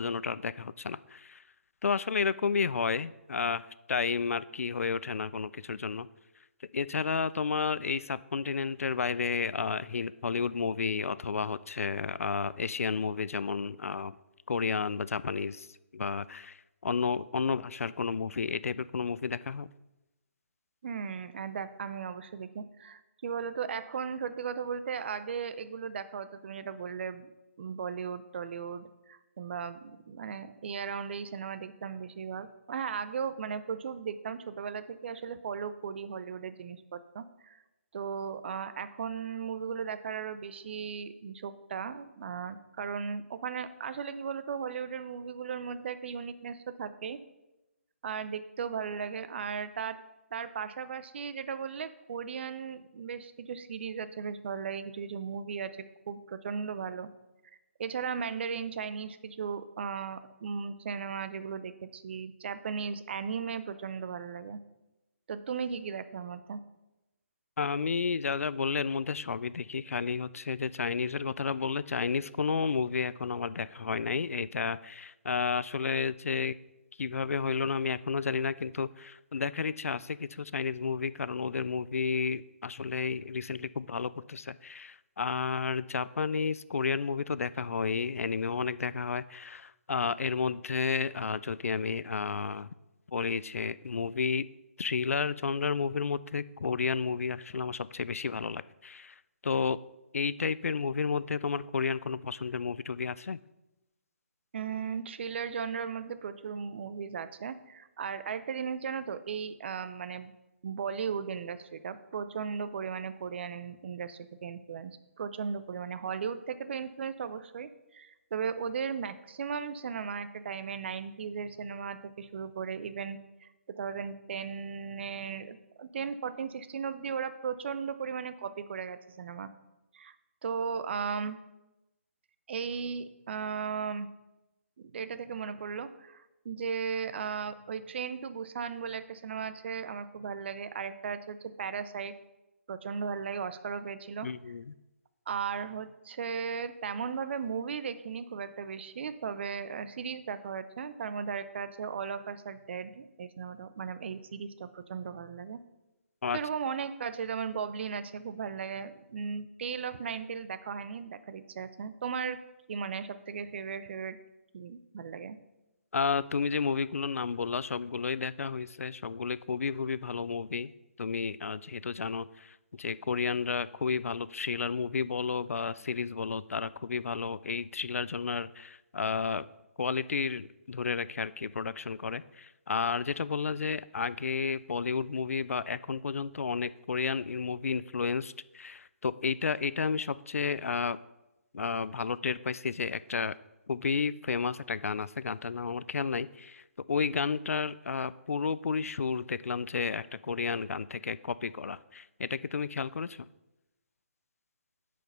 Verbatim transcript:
জন্য ওটা দেখা হচ্ছে না। তো আসলে এরকমই হয়, টাইম আর কি হয়ে ওঠে না কোনো কিছুর জন্য। তো এছাড়া তোমার এই সাবকন্টিনেন্টের বাইরে হলিউড মুভি অথবা হচ্ছে এশিয়ান মুভি যেমন কোরিয়ান বা জাপানিজ বা অন্য অন্য ভাষার কোনো মুভি, এই টাইপের কোনো মুভি দেখা হয়? হুম। আর দেখ, আমি অবশ্যই দেখি। কি বলতো, এখন সত্যি কথা বলতে আগে এগুলো দেখা হতো, তুমি যেটা বললে বলিউড টলিউড কিংবা মানে এই অ্যারাউন্ড এই সিনেমা দেখতাম বেশিরভাগ। হ্যাঁ, আগেও মানে প্রচুর দেখতাম, ছোটবেলা থেকে আসলে ফলো করি হলিউডের জিনিসপত্র। তো আহ, এখন মুভিগুলো দেখার আরো বেশি ঝোঁকটা। আহ, কারণ ওখানে আসলে কি বলতো, হলিউডের মুভিগুলোর মধ্যে একটা ইউনিকনেস তো থাকে, আর দেখতেও ভালো লাগে। আর তার তার পাশাপাশি যেটা বললে কোরিয়ান, বেশ কিছু সিরিজ আছে বেশ ভালো লাগে, কিছু কিছু মুভি আছে খুব প্রচন্ড ভালো। এছাড়া ম্যান্ডারিন চাইনিজ কিছু আহ সিনেমা যেগুলো দেখেছি, জাপানিজ অ্যানিমে প্রচন্ড ভালো লাগে। তো তুমি কি কি দেখো এর মধ্যে? আমি যা যা বললে এর মধ্যে সবই দেখি, খালি হচ্ছে যে চাইনিজের কথাটা বললে চাইনিজ কোনো মুভি এখন আমার দেখা হয় নাই। এটা আহ, আসলে যে কিভাবে হইলো না আমি এখনো জানি না, কিন্তু দেখার ইচ্ছা আছে কিছু চাইনিজ মুভি, কারণ ওদের মুভি আসলে রিসেন্টলি খুব ভালো করতেছে। আর জাপানিজ কোরিয়ান মুভি তো দেখা হয়, অ্যানিমেও অনেক দেখা হয়। আহ, এর মধ্যে আহ, যদি আমি আহ, বলি যে মুভি থ্রিলার জনরার মুভির মধ্যে কোরিয়ান মুভি আসলে আমার সবচেয়ে বেশি ভালো লাগে। তো এই টাইপের মুভির মধ্যে তোমার কোরিয়ান কোনো পছন্দের মুভি টুভি আছে? উম থ্রিলার জনরার মধ্যে প্রচুর মুভিজ আছে। আর আরেকটা জিনিস জানো তো, এই আহ, মানে বলিউড ইন্ডাস্ট্রিটা প্রচন্ড পরিমাণে কোরিয়ান ইন্ডাস্ট্রি থেকে ইনফ্লুয়েন্স, প্রচন্ড পরিমাণে। হলিউড থেকে তো ইনফ্লুয়েন্স অবশ্যই, তবে ওদের ম্যাক্সিমাম সিনেমা একটা টাইমে নাইনটিজ এর সিনেমা থেকে শুরু করে ইভেন টু থাউজেন্ড টেন এর টেন ফোরটিন সিক্সটিন অব্দি ওরা প্রচন্ড পরিমাণে কপি করে গেছে সিনেমা। তো আম, এই আম, এটা থেকে মনে পড়লো যে আহ, ওই ট্রেন টু বুসান বলে একটা সিনেমা আছে, আমার খুব ভালো লাগে। আরেকটা আছে হচ্ছে প্যারাসাইট, প্রচন্ড ভালো লাগে, অস্কারও পেয়েছিল। হুম হুম। আর হচ্ছে তেমন ভাবে মুভি দেখিনি খুব একটা বেশি, তবে সিরিজ দেখা হয়েছে। তার মধ্যে আরেকটা আছে all of us R dead, এই সিনেমাটা মানে এই সিরিজটা প্রচন্ড ভালো লাগে। ও তো আচ্ছা। এরকম অনেক আছে, যেমন ববলিন আছে, খুব ভালো লাগে। উম টেল অফ নাইন টেল দেখা হয়নি, দেখার ইচ্ছা আছে। তোমার কি মানে সব থেকে ফেভারিট ফেভারিট কি ভালো লাগে? আহ তুমি যে মুভিগুলোর নাম বললা সবগুলোই দেখা হয়েছে, সবগুলোই খুবই খুবই ভালো মুভি। তুমি আহ, যেহেতু জানো যে কোরিয়ানরা খুবই ভালো থ্রিলার মুভি বলো বা সিরিজ বলো, তারা খুবই ভালো এই থ্রিলার জন্যর কোয়ালিটির ধরে রেখে আর কি প্রোডাকশন করে। আর যেটা বললা যে আগে বলিউড মুভি বা এখন পর্যন্ত অনেক কোরিয়ান মুভি ইনফ্লুয়েন্সড, তো এইটা এটা আমি সবচেয়ে আহ, আহ, ভালো টের পাইছি যে একটা খুবই ফেমাস একটা গান আছে, গানটার নাম আমার খেয়াল নাই। তো ওই গানটার আহ, পুরোপুরি সুর দেখলাম যে একটা কোরিয়ান গান থেকে কপি করা। এটা কি তুমি খেয়াল করেছো?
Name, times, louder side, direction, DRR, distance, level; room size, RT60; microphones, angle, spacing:
voice 1, 0.0-1.4 1.8-3.6 3.9-6.1 6.7-14.2 14.5-15.7 15.9-16.6 16.8-19.7 67.6-76.6 77.0-92.7 93.1-94.5 94.8-99.1 99.4-99.8 100.1-103.4 144.2-144.7 156.2-156.4 165.9-170.7 171.0-179.5 179.8-191.0 191.5-193.3 193.7-196.6 196.9-203.3, left 5 dB, 80° left, 17 dB, 0.4 m, -31 dB
voice 2, 20.8-27.3 27.6-37.6 37.9-47.2 48.0-50.0 50.3-55.7 56.1-57.1 57.8-64.6 65.3-66.6 104.5-110.3 110.6-123.5 123.8-129.5 129.9-130.1 130.4-131.4 132.5-134.1 134.8-142.1 142.7-144.3 145.3-155.6 156.3-162.4 162.7-164.2 164.5-165.4, right 6 dB, 50° right, 12 dB, 0.6 m, -36 dB
7.7 x 5.1 x 5.4 m, 0.98 s
hypercardioid pair, 150°, 8 cm